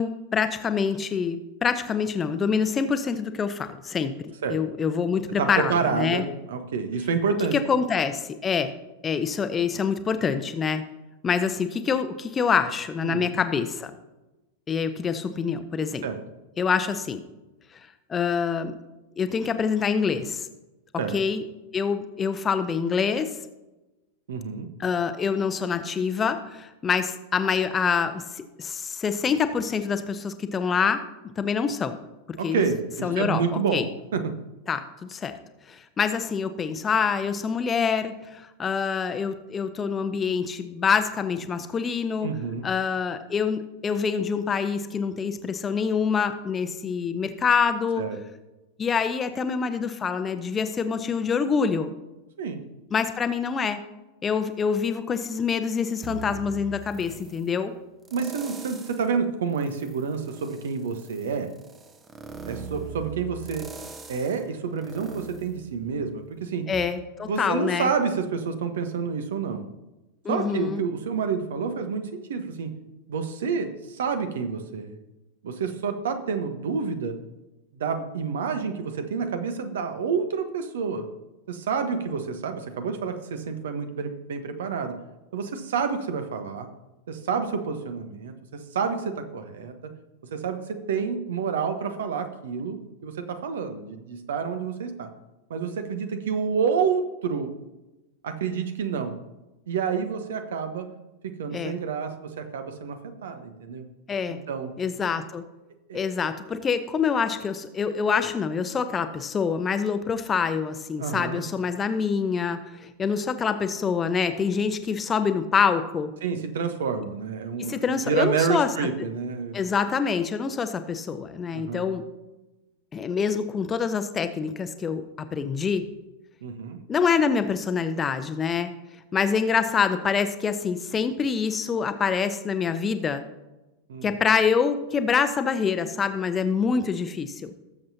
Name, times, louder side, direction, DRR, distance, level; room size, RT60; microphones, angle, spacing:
voice 1, 0.0-4.2 4.5-6.2 7.5-8.7 9.0-10.8 11.2-13.9 14.7-16.1 16.6-17.2 18.1-18.8 19.2-20.5 21.1-21.4 21.7-23.3 24.8-31.0 31.4-32.0 32.3-32.7 33.0-33.4 33.7-33.9 34.7-34.8 35.1-35.3 35.7-42.3 42.6-48.1 48.8-51.9 52.9-53.8 54.2-57.7 66.7-67.9 70.2-70.8 101.5-101.8 104.1-104.4 104.8-105.4 105.9-116.1 117.6-118.9 119.5-122.0 122.9-125.9 126.9-128.7 129.1-133.2 134.0-137.5, left 6 dB, 20° left, 9 dB, 0.9 m, -26 dB
voice 2, 5.4-7.6 13.0-13.2 16.0-16.2 21.0-21.2 24.3-24.7 32.4-34.3 42.2-42.7 48.0-48.2 52.4-52.6 58.1-61.5 62.4-63.7 64.1-66.7 67.2-69.6 70.3-72.7 73.1-74.9 75.4-77.2 77.7-81.1 81.5-85.0 85.3-86.7 87.1-88.3 88.7-89.7 90.3-95.1 95.5-97.5 98.2-99.1 99.7-100.9 101.2-103.9 104.5-104.7 105.9-106.0 111.0-111.4 116.2-119.6 121.5-121.9 126.4-126.8 133.9-134.1, right 5 dB, 60° right, 8 dB, 1.2 m, -28 dB
sound 1, 56.0-57.4 58.0-59.1 59.6-66.3 66.7-66.8, right 6 dB, 20° right, 1.1 m, -42 dB
19.0 x 7.5 x 2.8 m, 1.0 s
figure-of-eight pair, 90°, 0 cm